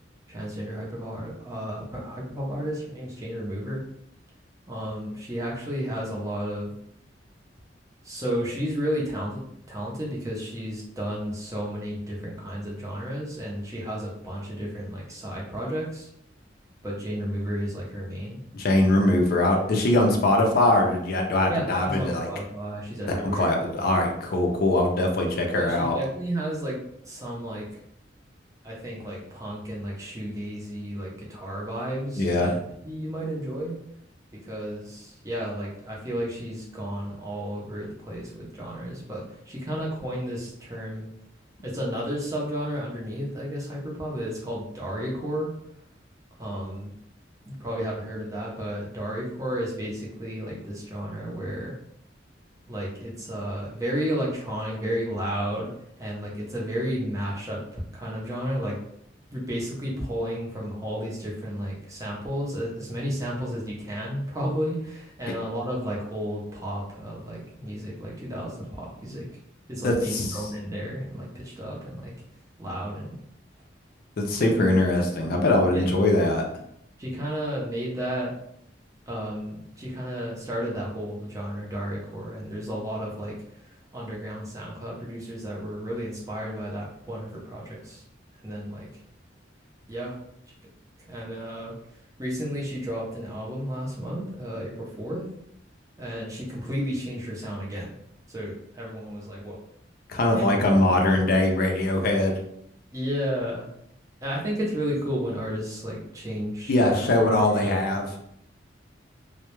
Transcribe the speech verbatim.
transgender hip hop art, uh, hip hop artist. Her name's Jane Remover. Um, she actually has a lot of. So she's really talented, talented because she's done so many different kinds of genres, and she has a bunch of different like side projects. But Jane Remover is like her main. Jane Remover. Out. Is she on Spotify, or did you have, do I have yeah, to dive into like? Spotify. She's quite, all right, cool, cool. I'll definitely check her she out. She definitely has like some like, I think like punk and like shoegazy like guitar vibes. Yeah. You might enjoy, because yeah, like I feel like she's gone all over the place with genres, but she kind of coined this term. It's another subgenre underneath, I guess, hyperpop. It's called Dariacore. Um, you probably haven't heard of that, but Dariacore is basically like this genre where, like, it's uh very electronic, very loud, and like it's a very mashup kind of genre. Like, you're basically pulling from all these different like samples, as many samples as you can probably, and a lot of like old pop, uh, like music, like two thousands pop music. It's like being thrown in there and like pitched up and like loud and. That's super interesting. I bet I would enjoy that. She kind of made that. Um, she kind of started that whole genre, Dariacore, and there's a lot of like underground SoundCloud producers that were really inspired by that one of her projects. And then like, yeah, and uh, recently she dropped an album last month, uh, April fourth, and she completely changed her sound again. So everyone was like, whoa. Kind of like a modern day Radiohead. Yeah. I think it's really cool when artists like change. Yeah, show what all they have.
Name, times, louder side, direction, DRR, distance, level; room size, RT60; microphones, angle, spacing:
voice 1, 0.3-3.8 4.7-6.7 8.0-9.4 9.7-16.1 16.8-18.4 19.5-19.6 21.5-23.5 25.5-26.8 27.0-27.7 28.6-32.5 32.8-33.8 34.4-41.1 41.6-45.5 46.4-46.9 47.5-51.7 52.7-55.7 56.0-58.8 59.3-69.2 69.7-72.1 72.6-73.2 75.7-75.9 77.0-78.3 79.1-83.3 83.6-88.0 88.4-88.9 89.9-90.2 91.0-91.7 92.2-95.2 96.0-97.9 98.3-99.6 100.3-100.4 101.1-101.2 102.9-103.7 104.2-107.9, equal, 20° right, -4 dB, 0.5 m, -32 dB
voice 2, 18.5-22.3 23.1-26.0 32.2-32.5 69.8-70.4 74.2-76.5 100.1-102.4 106.7-108.1, left 1 dB, 55° left, 2 dB, 0.4 m, -22 dB
2.2 x 2.0 x 3.0 m, 0.72 s
head